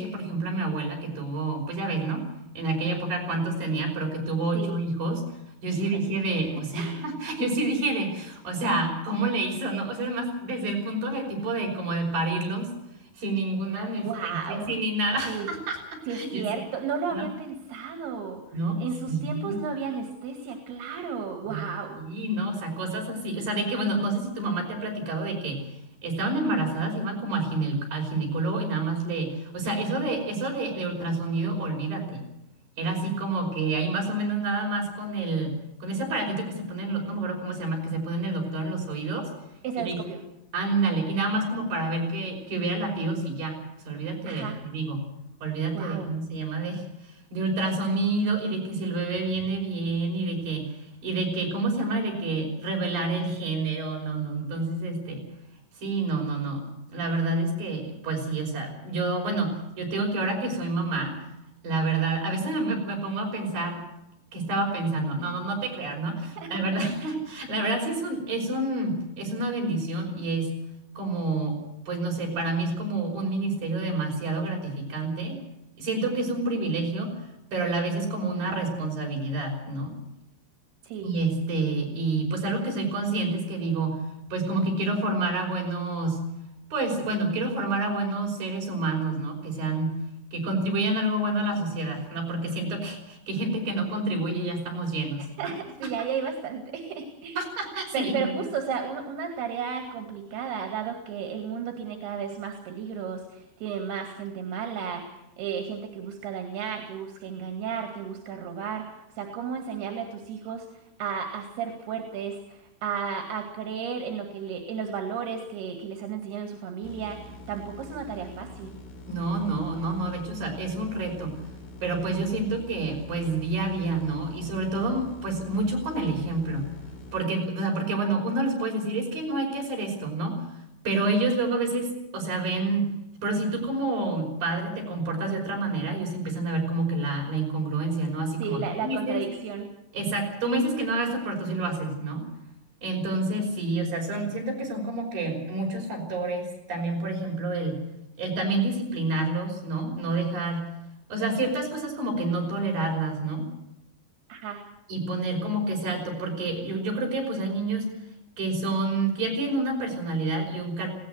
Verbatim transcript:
por ejemplo, a mi abuela que tuvo, pues ya ves, ¿no? En aquella época cuántos tenía, pero que tuvo ocho Sí. hijos. Yo sí dije de, o sea, yo sí dije de, o sea, ¿cómo le hizo, no? O sea, además, desde el punto de tipo de como de parirlos, sin ninguna anestesia, Guau. ni nada. Sí, sí es Yo sí, cierto, no lo había ¿no? pensado. ¿No? En sus tiempos no Sí. había anestesia, claro, guau. Sí, no, o sea, cosas así. O sea, de que, bueno, no sé si tu mamá te ha platicado de que estaban embarazadas, iban como al gine al ginecólogo y nada más le o sea, eso de eso de de ultrasonido, olvídate. Era así como que ahí más o menos nada más con el con ese aparatito que se pone en los no me acuerdo cómo se llama, que se pone en el doctor en los oídos, y vi Estetoscopio. ándale, y nada más como para ver que que hubiera latidos y ya. O sea, olvídate de Ajá. digo, olvídate de, ¿cómo Guau. se llama? De de ultrasonido y de que si el bebé viene bien y de que y de que, ¿cómo se llama? De que revelar el género, no, no. Entonces, este, sí, no, no, no. La verdad es que, pues sí, o sea, yo, bueno, yo te digo que ahora que soy mamá, la verdad, a veces me, me pongo a pensar qué estaba pensando. No, no, no te creas, ¿no? La verdad, la verdad sí es un, es un, es una bendición y es como, pues no sé, para mí es como un ministerio demasiado gratificante. Siento que es un privilegio, pero a la vez es como una responsabilidad, ¿no? Y Sí. este, y pues algo que soy consciente es que digo, pues como que quiero formar a buenos, pues bueno, quiero formar a buenos seres humanos, ¿no? Que sean, que contribuyan algo bueno a la sociedad, ¿no? Porque siento que, que hay gente que no contribuye y ya estamos llenos, ¿no? Sí, ya, ya hay bastante. Pero, pero Sí. justo, o sea, una, una tarea complicada, dado que el mundo tiene cada vez más peligros, tiene más gente mala, eh, gente que busca dañar, que busca engañar, que busca robar. O sea, cómo enseñarle a tus hijos a, a ser fuertes, a, a creer en, lo que le- en los valores que, que les han enseñado en su familia, tampoco es una tarea fácil. No, no, no, no, de hecho, o sea, es un reto, pero pues yo siento que pues día a día, ¿no? Y sobre todo, pues mucho con el ejemplo, porque, o sea, porque bueno, uno les puede decir, es que no hay que hacer esto, ¿no? Pero ellos luego a veces, o sea, ven, pero si tú como padre te comportas de otra manera, ellos empiezan a ver como que la, la incongruencia, ¿no? Así Sí, como, la, tú la me dices, contradicción. exacto, tú me dices que no hagas esto, pero tú sí lo haces, ¿no? Entonces, sí, o sea, son, siento que son como que muchos factores, también, por ejemplo, el, el también disciplinarlos, ¿no? No dejar, o sea, ciertas cosas como que no tolerarlas, ¿no? Ajá, Y poner como que ese alto, porque yo, yo creo que pues hay niños que son, que ya tienen una personalidad y un carácter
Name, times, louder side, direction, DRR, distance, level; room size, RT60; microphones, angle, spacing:
voice 1, 0.0-2.3 2.5-5.2 5.6-12.7 13.2-16.5 17.1-17.3 18.5-18.8 19.1-19.6 21.5-21.6 22.0-25.6 26.0-32.2 32.8-35.5 35.8-39.3 39.8-40.0 40.5-43.6 43.9-45.0 45.4-50.7 51.0-55.3 55.8-56.6 56.9-61.2 61.6-63.8 64.3-70.6 71.0-71.6 71.9-75.4 75.8-77.1 77.5-80.0 81.0-84.0 84.3-86.2 86.7-90.0 90.3-95.5 95.8-95.9 97.4-98.3 119.1-121.4 121.8-126.7 127.1-130.4 130.9-132.9 133.2-139.2 139.9-142.3 142.8-147.8 148.2-150.7 151.1-153.5 154.9-157.9 158.4-160.9, right 2 dB, 65° right, 1 dB, 7.2 m, -28 dB
voice 2, 5.7-7.0 14.0-14.7 15.3-15.5 16.1-18.4 18.8-22.0 39.6-40.2 44.3-44.6 45.7-46.1 66.4-66.5 80.9-81.1 95.4-97.4 97.9-110.7 111.0-118.8 138.4-139.7 154.3-154.6, right 6 dB, 90° right, 4 dB, 4.1 m, -33 dB
sound 1, 116.8-127.2, left 1 dB, 65° left, 4.5 m, -45 dB
20.5 x 17.5 x 8.0 m, 0.88 s
omnidirectional pair, 4.4 m